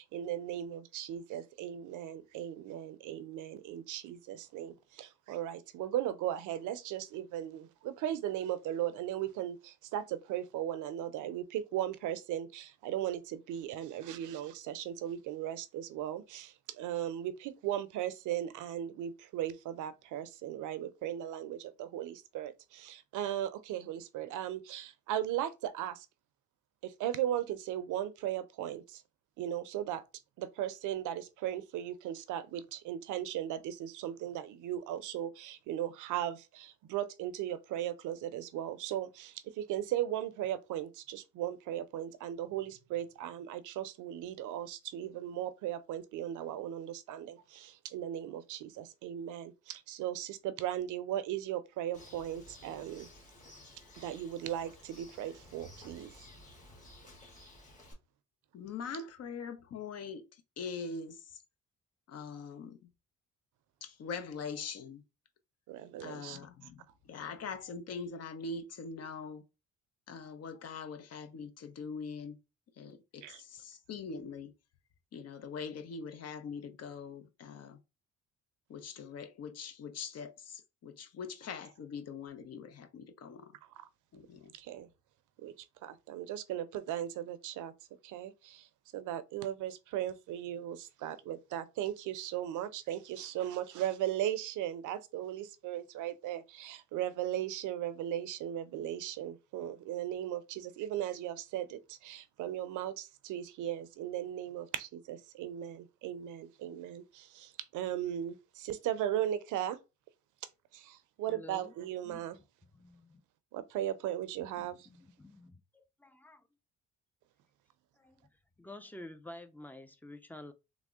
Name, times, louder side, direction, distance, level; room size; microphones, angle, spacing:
voice 1, 0.0-26.1 26.8-29.0 29.4-30.0 30.4-53.1 54.0-56.2 65.7-66.4 73.2-73.4 83.8-83.9 84.5-84.9 85.4-85.5 85.8-87.7 88.0-88.7 88.9-109.8 110.7-112.4 113.5-114.8, right 11 dB, 85° right, 0.5 m, -37 dB
Bird, 51.9-57.9, left 1 dB, 25° left, 1.6 m, -55 dB
voice 2, 58.5-60.2 60.6-61.2 62.1-62.8 63.8-65.0 66.0-66.8 67.1-69.4 70.1-72.4 72.8-74.5 75.1-77.8 78.7-83.5 84.1-84.5, left 5 dB, 55° left, 0.7 m, -42 dB
voice 3, 111.3-111.7 112.0-113.2 114.4-116.5 118.0-118.3 118.6-120.5, left 1 dB, 5° left, 0.4 m, -51 dB
3.5 x 2.0 x 3.5 m
cardioid pair, 90°, 30 cm